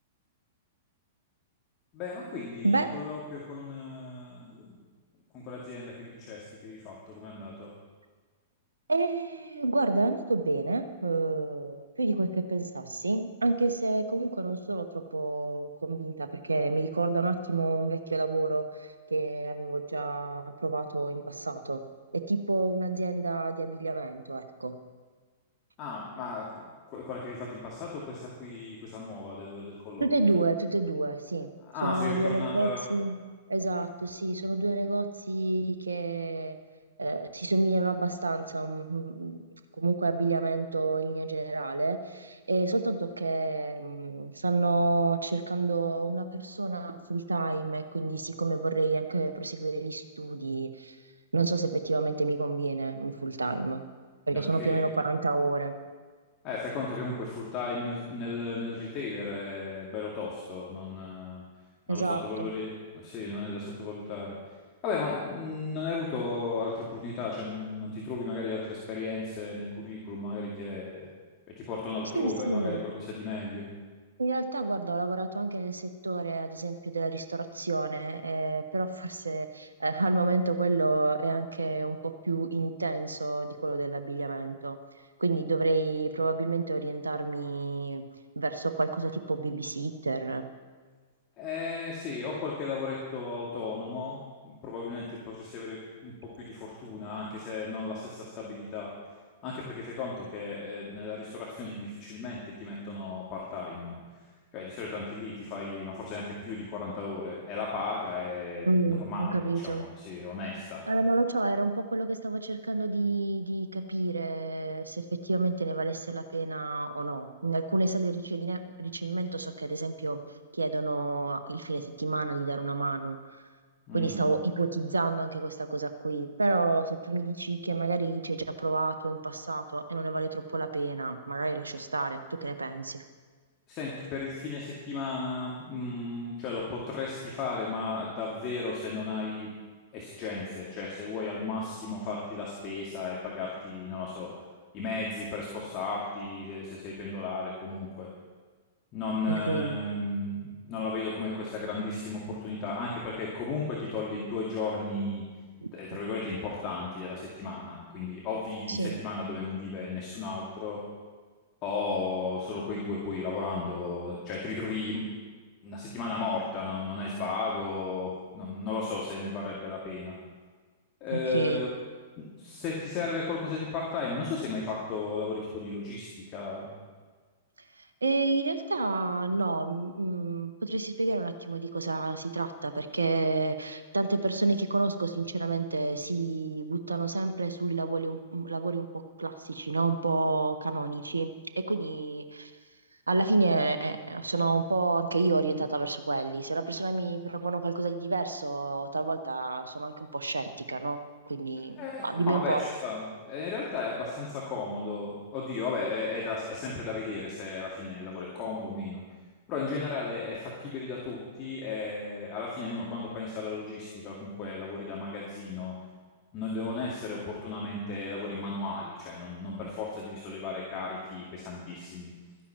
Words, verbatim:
Beh, ma quindi Beh, colloquio con con quell'azienda che dicesti che avevi fatto, com'è andato? e guarda, è andato bene, eh, più di quel che pensassi, anche se comunque non sono troppo convinta perché mi ricorda un attimo un vecchio lavoro che avevo già provato in passato. È tipo un'azienda di abbigliamento, ecco. Ah, ma que quella che avevi fatto in passato o questa qui, questa nuova del del Tutte e colloquio? due, tutte e due, sì. Ah, sei Sono due ritornata. negozi, esatto, sì, sono due negozi che eh, si somigliano abbastanza, mm, comunque abbigliamento in linea generale, e soltanto che mm, stanno cercando una persona full time e quindi siccome vorrei anche proseguire gli studi, non so se effettivamente mi conviene un full time, perché sono più o meno Okay. quaranta ore. Eh, fai conto che comunque full time nel, nel retailer è bello tosto, non, non lo Esatto. sottovalutare, sì, non è da sottovalutare. Vabbè, ma mh, non hai avuto altre opportunità, cioè non, non ti trovi magari altre esperienze nel curriculum, magari che, che ti portano Sì, altrove, magari sì. qualcosa di meglio. In realtà, guarda, ho lavorato anche nel settore, ad esempio, della ristorazione, eh, però forse eh, al momento quello è anche un po' più intenso di quello dell'abbigliamento. Quindi dovrei probabilmente orientarmi verso qualcosa tipo babysitter. Eh, sì, ho qualche lavoretto autonomo, probabilmente potresti avere un po' più di fortuna, anche se non la stessa stabilità, anche perché fai conto che eh, nella ristorazione difficilmente ti mettono part-time, cioè di solito anche lì ti fai, ma forse anche più di quaranta ore, e la paga è Mm, ho normale, capito. diciamo, sì, onesta. Eh, non lo so, era un po' quello che stavo cercando di, di capire se effettivamente ne valesse la pena o no. In alcune sedi di ricevine- ricevimento so che ad esempio chiedono il fine settimana di dare una mano, quindi stavo Mm. ipotizzando anche questa cosa qui, però se tu mi dici che magari ci hai già provato in passato e non ne vale troppo la pena, magari lascio stare, tu che ne pensi? Senti, per il fine settimana, mm, cioè lo potresti fare, ma davvero se non hai esigenze, cioè se vuoi al massimo farti la spesa e pagarti, non lo so, i mezzi per spostarti, eh, se sei pendolare comunque, non, Mm-mm. ehm, non la vedo come questa grandissima opportunità, anche perché comunque ti toglie due giorni, eh, tra virgolette, importanti della settimana, quindi o vivi in Sì. settimana dove non vive nessun altro, o solo quei due poi lavorando, cioè ti ritrovi una settimana morta, non, non hai svago, non, non lo so se ne varrebbe la pena. Ok. Eh, se ti serve qualcosa di part-time, non so se hai mai fatto lavori tipo di logistica. E in realtà no, mm, potresti spiegare un attimo di cosa si tratta, perché tante persone che conosco sinceramente si buttano sempre sui lavori, lavori un po' classici, no? Un po' canonici, e quindi alla fine sono un po' anche io orientata verso quelli. Se una persona mi propone qualcosa di diverso, talvolta sono anche un po' scettica, no? Quindi, ma Eh, dimmi un vabbè, ci po'. sta. Eh, In realtà è abbastanza comodo. Oddio, vabbè, è, è da- è sempre da vedere se alla fine il lavoro è comodo o meno. Però in generale è fattibile da tutti e alla fine uno quando pensa alla logistica, comunque lavori da magazzino, non devono essere opportunamente lavori manuali, cioè non, non per forza devi sollevare carichi pesantissimi.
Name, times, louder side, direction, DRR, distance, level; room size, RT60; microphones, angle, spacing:
voice 1, 1.9-4.8 5.3-7.7 25.8-30.3 31.6-32.9 54.3-54.8 56.4-61.4 61.9-64.4 64.8-71.1 71.6-73.7 91.4-98.9 99.4-104.0 104.5-110.8 123.9-124.2 133.7-139.5 139.9-144.3 144.7-148.1 148.9-155.2 155.7-160.8 161.6-165.0 165.6-170.1 171.0-171.7 172.2-176.7 201.8-209.0 209.5-215.8 216.3-222.1, left 3 dB, 35° left, -3 dB, 2.3 m, -35 dB
voice 2, 8.9-21.8 22.1-24.8 30.0-31.5 31.8-33.2 33.5-36.6 37.0-39.4 39.8-51.0 51.3-53.8 54.3-55.7 61.9-62.5 72.1-72.8 74.2-84.8 85.2-88.0 88.4-90.5 108.7-109.9 110.9-120.2 120.5-123.2 123.9-133.0 149.3-149.8 155.6-155.7 158.7-159.0 171.1-171.6 178.0-188.9 189.2-191.3 191.6-192.5 193.1-201.0 201.3-201.8 202.0-202.6, right 3 dB, 80° right, 9 dB, 0.9 m, -29 dB
13.0 x 10.0 x 6.0 m, 1.5 s
figure-of-eight pair, 105°, 0 cm